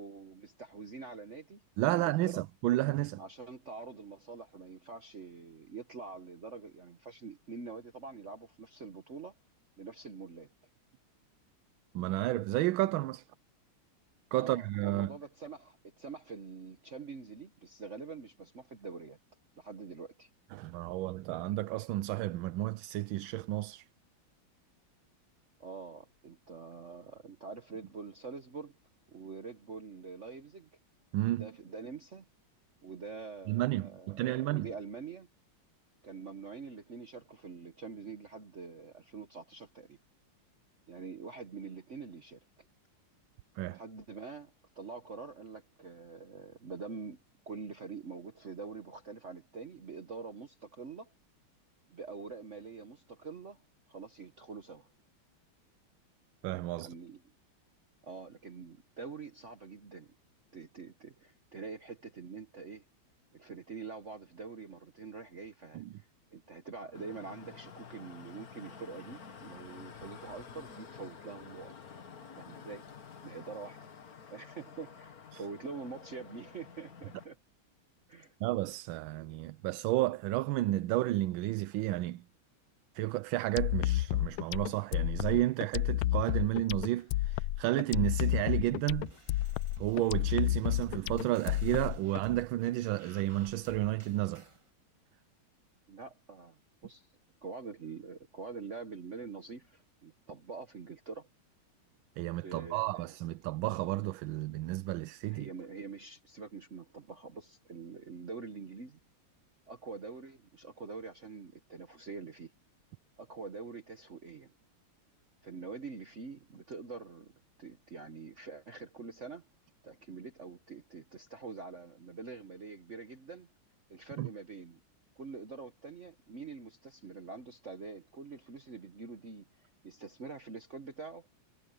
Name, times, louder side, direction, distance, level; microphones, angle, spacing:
voice 1, 0.0-1.6 1.9-2.4 3.2-9.3 9.8-10.5 14.4-19.2 19.6-20.3 25.6-28.7 29.1-30.7 31.3-32.3 32.8-35.3 36.0-40.0 40.9-42.7 43.7-51.1 51.9-53.6 53.9-54.9 56.8-57.2 58.0-60.1 60.5-62.8 63.3-71.7 72.3-72.8 73.2-73.8 74.3-77.4 78.1-78.3 95.9-97.1 97.4-101.3 102.4-103.2 105.3-109.0 109.7-112.5 113.2-114.5 115.4-119.5 119.8-123.5 123.9-124.8 125.2-131.3, right 4 dB, 45° right, 1.2 m, -45 dB
voice 2, 1.8-3.2 11.9-13.2 14.3-15.2 20.5-23.8 31.1-31.5 33.5-34.7 43.6-43.8 56.4-56.9 65.7-65.9 75.3-75.4 78.4-82.2 82.9-89.1 89.8-94.5 102.2-105.5 124.2-124.3, right 16 dB, 80° right, 1.4 m, -32 dB
sound 1, 66.9-77.3, left 6 dB, 50° left, 1.9 m, -50 dB
sound 2, 83.6-92.2, left 16 dB, 90° left, 1.4 m, -31 dB
sound 3, 89.1-94.6, right 2 dB, 15° right, 1.2 m, -54 dB
omnidirectional pair, 2.3 m